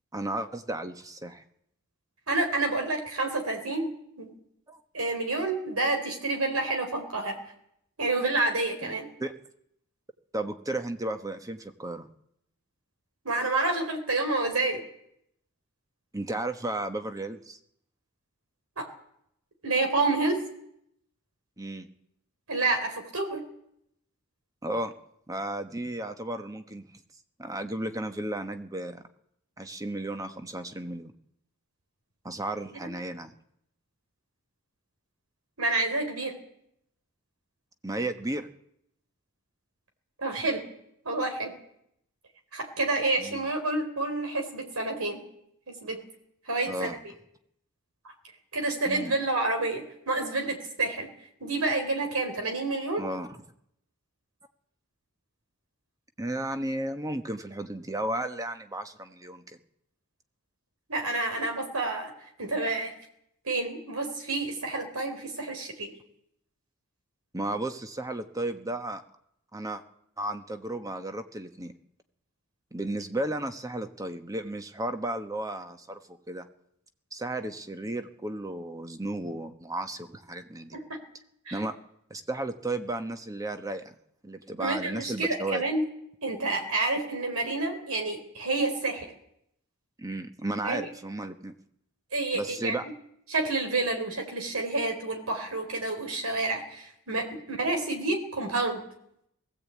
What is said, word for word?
انا قصدي على اللي في الساحل. انا انا بقول لك خمسة وتلاتين مليون ده تشتري فيلا حلوه في القاهره، يعني فيلا عاديه كمان. طب اقترح انت بقى في- فين في القاهرة؟ ما انا ما اعرفش غير في التجمع وزايد. انت عارفة بيفرلي هيلز؟ آه، اللي هي بالم هيلز. امم لا، في اكتوبر. اه آه، دي يعتبر ممكن اجيب لك انا فيلا هناك ب عشرين مليون او خمسة وعشرين مليون، اسعار حنينة. ما انا عايزاها كبيره. ما هي كبير. طب حلو، والله حلو. خ- كده ايه عشرين مليون، قول قول حسبة سنتين، حسبة فوائد اه سنتين. كده اشتريت مم. فيلا وعربية، ناقص فيلا الساحل. دي بقى يجي لها كام؟ تمانين مليون. اه يعني ممكن في الحدود دي او اقل، يعني ب عشرة مليون كده. لا، انا انا بص. انت ب- فين؟ بص، في الساحل الطيب وفي الساحل الشرير. ما بص، الساحل الطيب ده انا عن تجربة جربت الاتنين. بالنسبة لي انا الساحل الطيب، ليه؟ مش حوار بقى اللي هو صرف وكده. الساحل الشرير كله ذنوب ومعاصي وحاجات من دي. انما الساحل الطيب بقى الناس اللي هي الرايقة، اللي بتبقى كمان الناس مش كده البشوات. كمان. انت عارف ان مارينا يعني هي الساحل؟ امم ما انا عارف فاهم؟ هما الاتنين. إيه بس بقى. يعني شكل الفلل وشكل الشاليهات والبحر وكده والشوارع. م- مراسي دي كومباوند.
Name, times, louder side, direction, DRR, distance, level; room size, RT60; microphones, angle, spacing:
voice 1, 0.1-1.4 4.7-4.8 8.8-9.3 10.3-12.1 16.1-17.6 21.6-21.9 24.6-24.9 25.3-26.9 27.4-29.0 29.6-31.1 32.2-33.3 37.8-38.5 43.2-43.5 46.7-47.0 48.8-49.1 53.0-53.3 56.2-59.4 67.3-69.0 69.5-69.8 70.2-71.7 72.7-76.5 77.1-80.8 81.5-81.7 82.1-83.8 84.2-85.6 90.0-91.5 92.3-92.9, right 1 dB, 15° right, 8 dB, 1.1 m, -34 dB
voice 2, 2.3-3.9 4.2-4.3 4.9-7.4 8.0-9.1 13.2-14.8 18.8-18.9 19.6-20.4 22.5-23.4 32.8-32.9 35.6-36.4 40.2-40.7 41.1-41.5 42.5-45.2 45.7-46.0 46.5-47.0 48.5-51.1 51.4-53.0 60.9-62.1 62.4-62.9 63.5-65.9 80.7-80.8 81.5-81.6 84.6-85.8 86.2-89.1 90.6-90.8 92.1-92.8 93.3-98.8, right 2 dB, 80° right, 4 dB, 3.9 m, -29 dB
19.5 x 15.5 x 8.5 m, 0.76 s
head